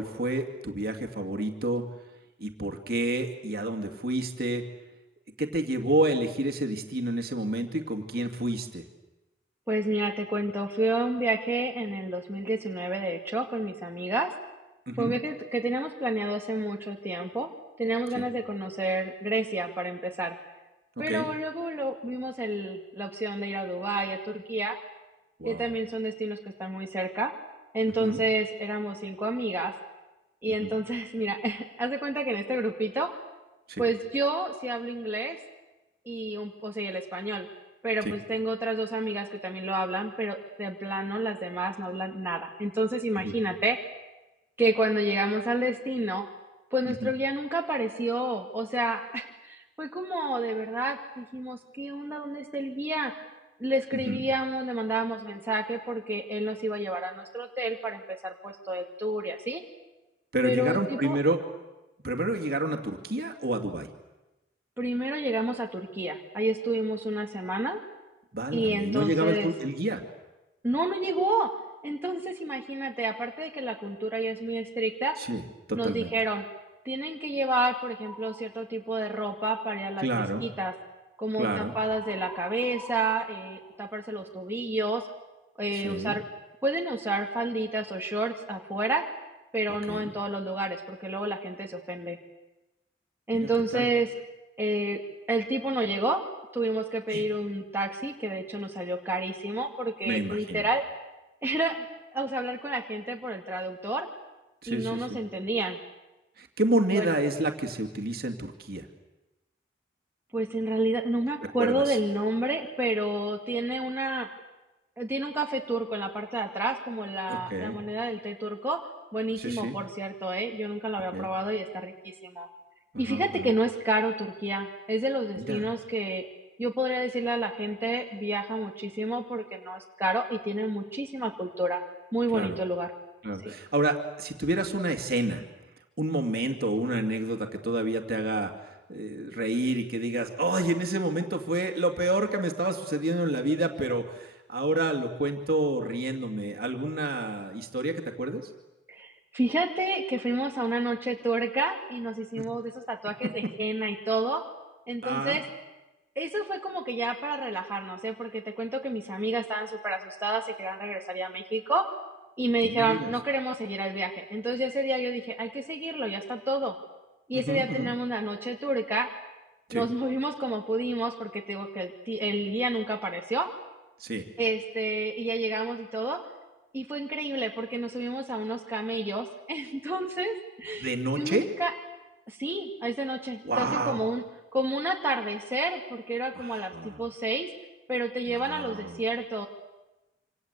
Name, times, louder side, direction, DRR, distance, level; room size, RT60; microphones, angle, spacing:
voice 1, 0.0-1.8 2.4-4.6 5.4-8.8 14.9-15.1 18.1-18.2 21.1-21.3 25.4-25.7 28.0-28.2 30.6-30.7 33.7-33.8 38.0-38.1 43.2-43.3 46.9-47.1 54.0-54.2 60.3-61.4 62.0-63.9 68.3-70.0 75.2-75.4 75.7-76.1 80.0-80.4 81.4-81.7 85.8-86.2 89.9-90.1 93.3-93.8 97.1-97.2 100.0-100.6 104.6-105.2 106.4-108.9 111.4-112.0 117.3-117.8 119.4-119.8 121.1-121.3 123.1-123.5 125.4-125.7 132.3-132.6 133.2-135.4 136.0-148.4 152.4-152.5 153.2-153.3 155.0-155.4 162.6-163.1 167.3-167.9 169.7-169.8 174.0-174.3 180.8-181.5 183.4-184.0 186.4-187.1 188.3-189.0, right 2 dB, 55° right, 2 dB, 2.3 m, -29 dB
voice 2, 9.7-14.3 14.9-17.5 17.8-20.3 21.0-24.8 25.5-27.3 27.7-29.7 30.4-33.1 33.8-35.4 36.1-37.5 37.8-43.8 44.6-46.3 46.7-53.1 53.6-59.6 60.4-61.2 64.8-67.8 68.5-69.5 70.6-71.5 71.8-75.1 75.7-76.4 76.8-80.7 81.2-85.1 85.6-86.2 86.6-89.0 89.5-92.2 93.3-94.1 94.6-95.0 95.3-96.2 96.5-100.8 101.4-101.9 102.1-104.1 104.7-105.8 106.9-107.1 110.3-114.3 115.0-118.8 119.1-122.5 123.0-126.2 126.6-131.8 132.1-132.9 133.4-133.5 148.9-154.4 154.9-155.4 156.2-161.9 162.4-166.7 167.3-169.1 169.7-173.5 174.4-176.2 176.7-181.7 182.3-184.2 184.5-187.5 187.9-189.5, right 1 dB, 10° right, 0 dB, 2.2 m, -30 dB
sound 1, 77.9-78.5 81.8-84.5, left 1 dB, 10° left, 5.7 m, -46 dB
27.0 x 26.5 x 8.2 m, 1.0 s
head